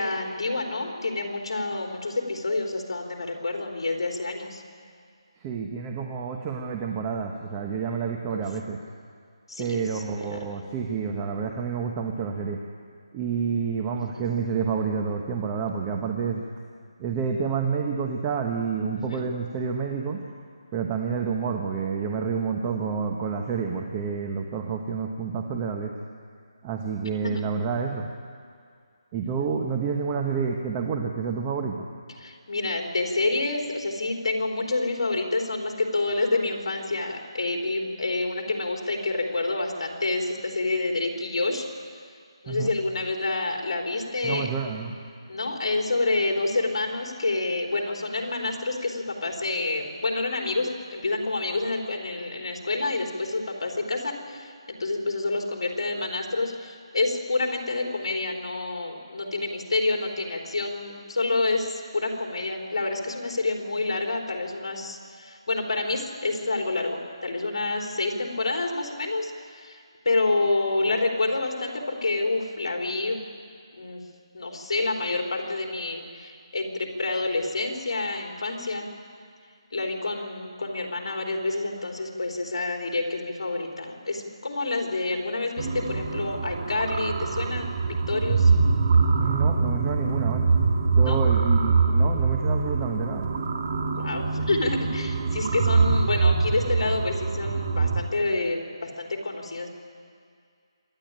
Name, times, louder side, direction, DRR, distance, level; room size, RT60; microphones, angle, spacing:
voice 1, 0.0-4.6 8.3-8.4 9.5-10.3 14.1-14.2 19.0-19.2 27.2-27.4 32.2-41.7 42.4-44.5 45.3-69.8 70.1-73.2 73.7-74.0 74.3-78.9 79.7-88.5 91.0-91.2 94.0-99.7, left 2 dB, 60° left, 2 dB, 3.7 m, -28 dB
voice 2, 5.4-8.8 9.6-12.6 13.1-16.4 17.0-20.2 20.7-25.9 26.6-28.1 29.1-31.9 42.5-42.7 44.2-44.9 89.2-90.4 91.0-93.3, right 6 dB, 20° right, 2 dB, 1.1 m, -29 dB
sound 1, 85.6-98.0, right 4 dB, 35° right, 1.9 m, -23 dB
26.0 x 11.5 x 8.9 m, 2.2 s
hypercardioid pair, 165°, 3 cm